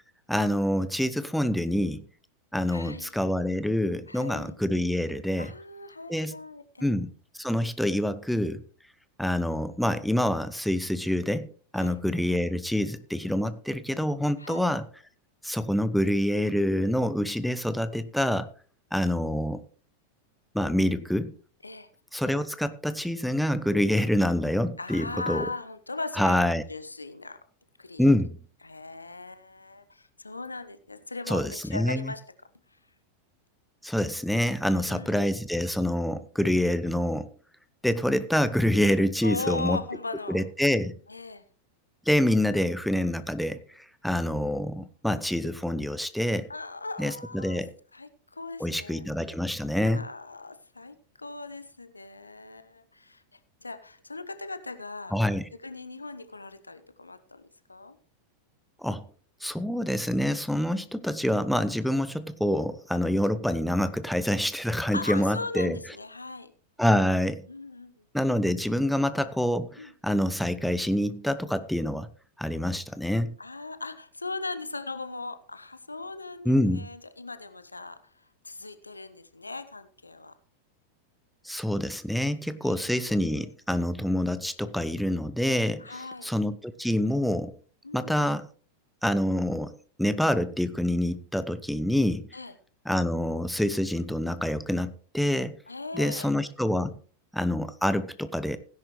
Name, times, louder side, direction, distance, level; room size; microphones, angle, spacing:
voice 1, 0.3-2.0 2.5-5.5 6.1-6.3 6.8-7.1 7.4-8.6 9.2-14.8 15.4-18.5 18.9-19.6 20.5-21.4 22.1-25.5 26.2-26.6 28.0-28.4 31.3-32.1 33.8-37.3 37.8-39.8 40.3-40.9 42.1-46.5 47.0-47.7 48.6-50.0 55.1-55.5 58.8-59.1 59.4-65.8 66.8-67.5 68.1-72.1 72.4-73.4 76.4-76.9 81.4-87.6 87.9-88.5 89.0-92.3 92.9-95.6 95.9-97.0 97.3-98.6, left 1 dB, ahead, 0.7 m, -26 dB
voice 2, 2.7-3.2 4.1-4.6 5.4-7.0 11.7-12.0 14.4-14.7 21.6-21.9 24.8-27.4 27.8-28.1 28.6-32.2 34.7-35.3 39.2-40.4 41.1-41.4 46.5-47.6 47.9-49.0 49.8-55.1 55.6-57.4 57.7-57.9 63.3-63.5 64.9-66.5 67.5-68.0 69.8-69.9 73.4-80.3 82.6-83.5 85.8-86.3 87.8-88.2 92.3-92.5 95.7-96.3, left 3 dB, 80° left, 1.0 m, -39 dB
17.0 x 10.5 x 3.1 m
figure-of-eight pair, 90°, 0 cm